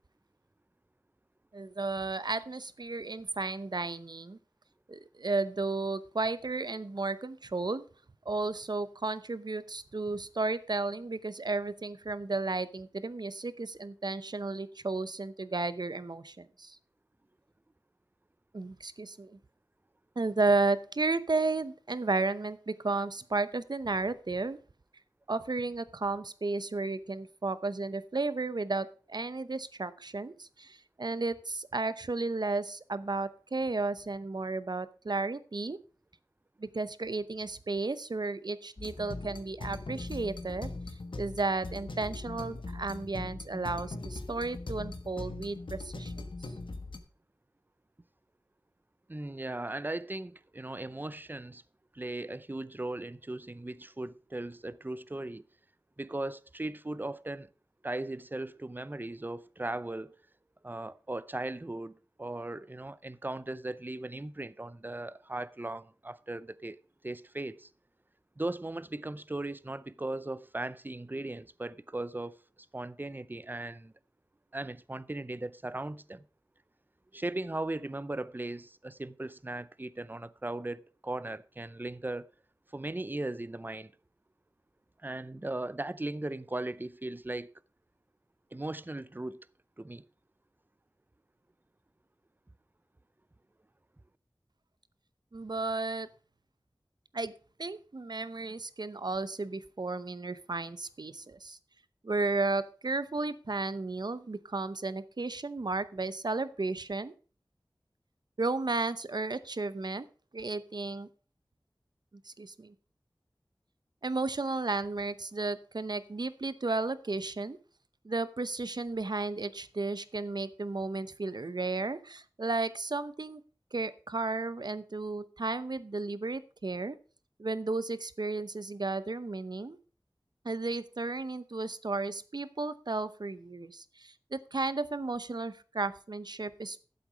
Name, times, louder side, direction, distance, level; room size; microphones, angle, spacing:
voice 1, 1.5-4.4 4.9-7.9 8.2-16.8 18.5-19.4 20.2-24.6 25.3-35.8 36.6-40.7 41.2-46.2 95.3-96.1 97.1-97.3 97.6-101.6 102.0-107.1 108.4-110.1 110.3-111.1 112.2-112.7 114.0-117.6 118.0-123.4 123.7-127.0 127.4-129.8 130.4-136.8, right 3 dB, 60° right, 0.7 m, -33 dB
sound 1, 38.8-47.0, left 2 dB, 85° left, 1.3 m, -40 dB
voice 2, 49.1-51.6 51.9-55.4 56.0-57.5 57.8-60.1 60.6-66.8 67.0-67.7 68.4-72.4 72.7-73.9 74.5-76.2 77.1-82.3 82.7-83.9 85.0-87.5 88.5-89.5 89.8-90.1, right 2 dB, 25° right, 0.5 m, -38 dB
12.0 x 7.9 x 5.0 m
wide cardioid pair, 55°, 8 cm